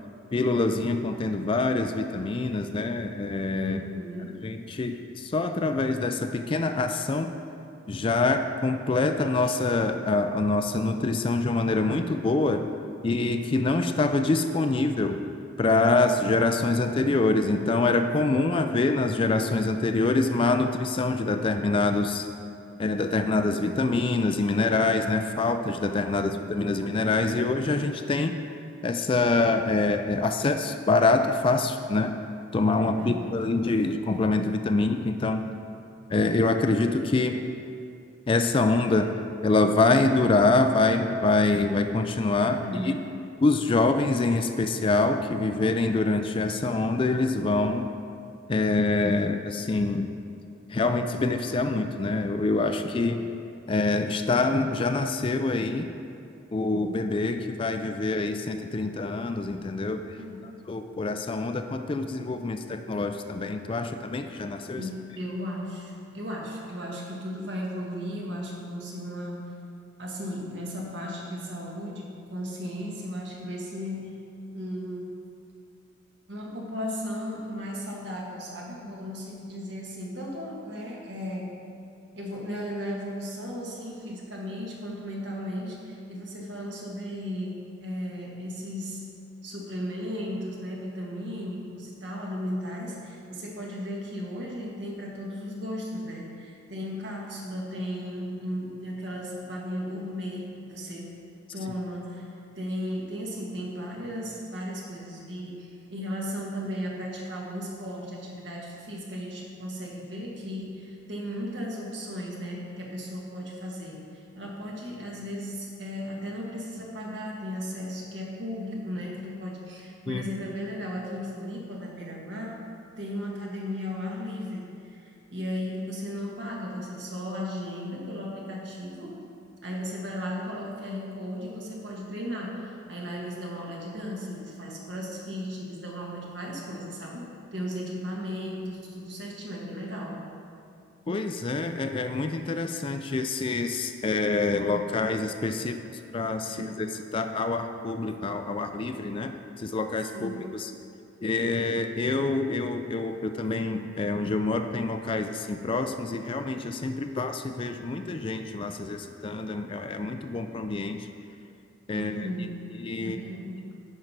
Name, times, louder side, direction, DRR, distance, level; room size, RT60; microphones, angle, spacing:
voice 1, 0.3-3.8 4.4-7.3 7.9-12.7 13.0-15.2 15.6-22.3 22.8-28.4 28.8-32.2 32.5-35.5 36.1-37.4 38.3-43.0 43.4-47.9 48.5-50.1 50.7-53.2 53.7-55.9 56.5-60.2 60.7-64.8 120.1-120.2 141.1-145.8 146.1-146.9 147.1-150.7 151.2-161.1 161.9-162.3 162.8-163.2, left 3 dB, 30° left, 8 dB, 0.3 m, -25 dB
voice 2, 3.6-4.5 26.1-26.4 32.8-33.2 42.4-43.0 60.1-60.4 64.7-69.5 70.0-74.3 74.5-75.1 76.3-81.6 82.1-89.1 89.4-101.1 101.5-102.3 102.5-122.6 123.0-129.2 129.6-140.2 146.4-146.8 150.1-150.5 161.9-162.6 163.0-163.8, equal, 65° right, -2 dB, 1.5 m, -35 dB
9.8 x 5.6 x 4.6 m, 2.5 s
head